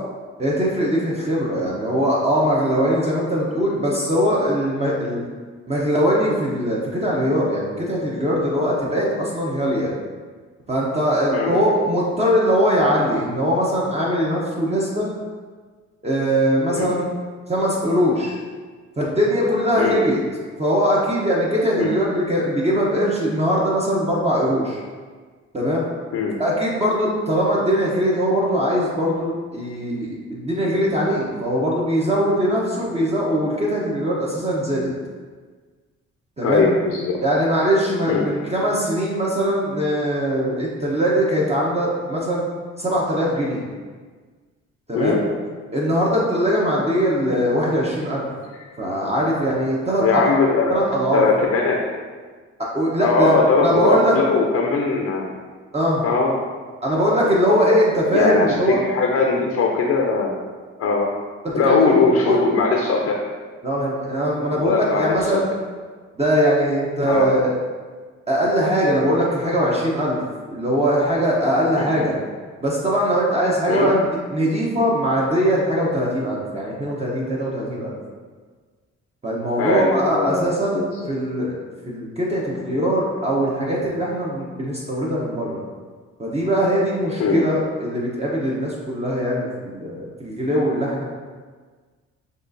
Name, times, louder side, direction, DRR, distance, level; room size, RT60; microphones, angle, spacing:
voice 1, 0.4-5.2 5.7-9.9 10.7-15.1 16.0-17.1 17.5-18.4 19.0-20.2 20.6-24.8 25.5-25.8 26.4-34.9 36.4-36.7 37.2-42.5 42.8-43.7 44.9-45.2 45.7-48.3 48.8-50.2 50.7-51.2 52.7-53.3 53.6-54.2 55.7-56.0 56.8-58.8 61.4-61.9 62.3-62.4 63.6-65.4 66.2-67.6 68.3-70.2 70.5-72.2 72.6-77.9 79.2-80.8 81.1-81.6 81.9-85.6 86.2-91.0, equal, 20° right, -5 dB, 0.7 m, -21 dB
voice 2, 36.4-37.1 38.1-38.2 44.9-45.2 50.0-50.8 51.1-51.7 53.0-55.3 56.0-56.3 58.1-60.3 60.8-61.1 61.5-63.2 64.5-65.4 67.1-67.2 71.7-72.0 73.7-73.9 79.6-80.5 82.7-82.8 87.2-87.4, left 4 dB, 60° left, 0 dB, 0.6 m, -20 dB
6.3 x 2.4 x 2.6 m, 1.5 s
cardioid pair, 90°, 30 cm